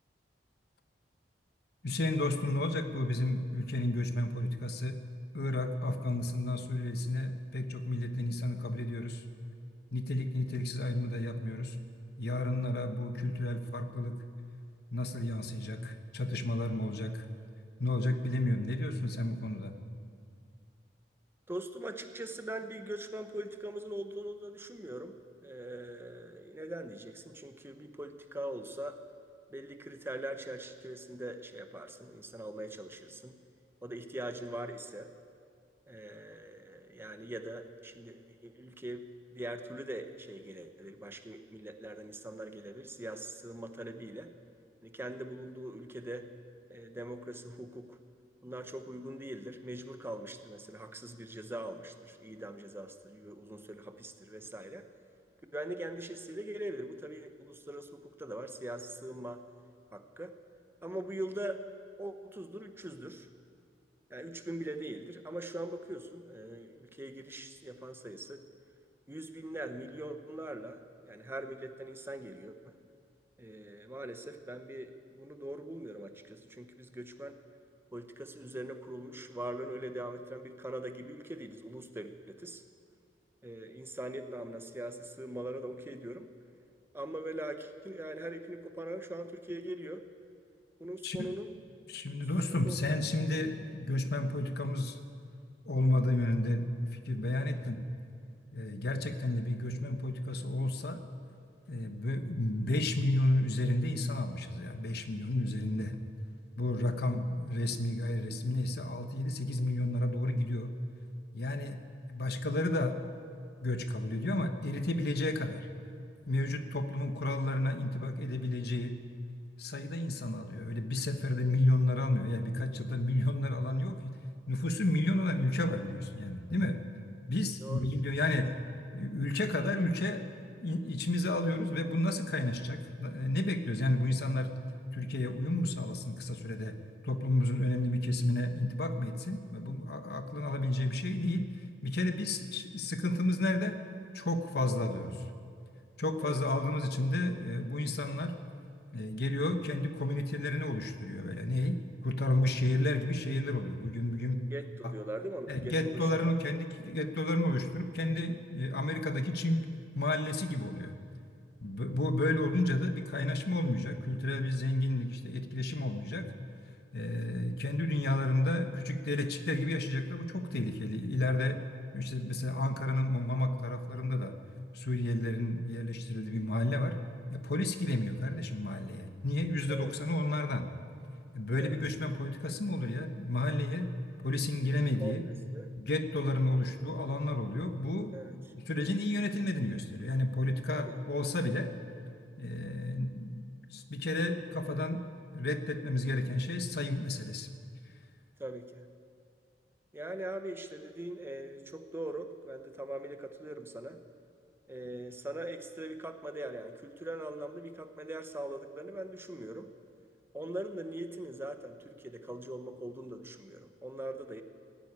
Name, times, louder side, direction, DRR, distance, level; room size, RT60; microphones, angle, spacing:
voice 1, 1.8-5.0 5.3-9.2 9.9-11.7 12.2-14.2 14.9-17.3 17.8-19.7 91.0-91.3 91.9-95.0 95.7-97.8 98.5-101.0 101.7-105.9 106.6-110.7 111.3-111.8 112.1-112.9 113.6-115.7 116.3-118.9 119.6-124.1 124.5-126.8 127.3-128.5 128.9-130.3 130.6-134.5 134.9-136.8 137.0-141.4 141.8-143.7 144.1-145.2 146.0-148.4 148.9-154.4 155.5-159.7 159.9-160.9 161.6-166.3 166.9-171.6 171.9-174.4 174.7-177.0 177.3-180.7 181.3-183.9 184.2-185.2 185.8-188.1 188.5-191.7 192.4-193.4 193.7-195.0 195.3-197.5, left 1 dB, 65° left, 8 dB, 1.0 m, -31 dB
voice 2, 21.5-25.1 25.4-29.0 29.5-33.4 33.8-35.1 35.9-44.3 44.8-46.3 46.7-48.0 48.4-54.9 55.5-59.4 59.9-60.4 60.8-61.7 62.0-63.3 64.1-68.4 69.1-72.7 73.4-77.4 77.9-82.6 83.4-86.3 86.9-90.0 90.8-91.5 92.5-93.5 127.6-127.9 146.2-146.4 154.5-156.4 179.7-180.0 181.6-181.8 185.0-185.1 185.5-185.7 188.1-188.5 190.7-191.0 198.4-198.9 199.9-204.0 204.7-209.7 210.3-214.4, right 1 dB, 15° right, 8 dB, 0.8 m, -42 dB
16.0 x 9.3 x 9.7 m, 2.3 s
head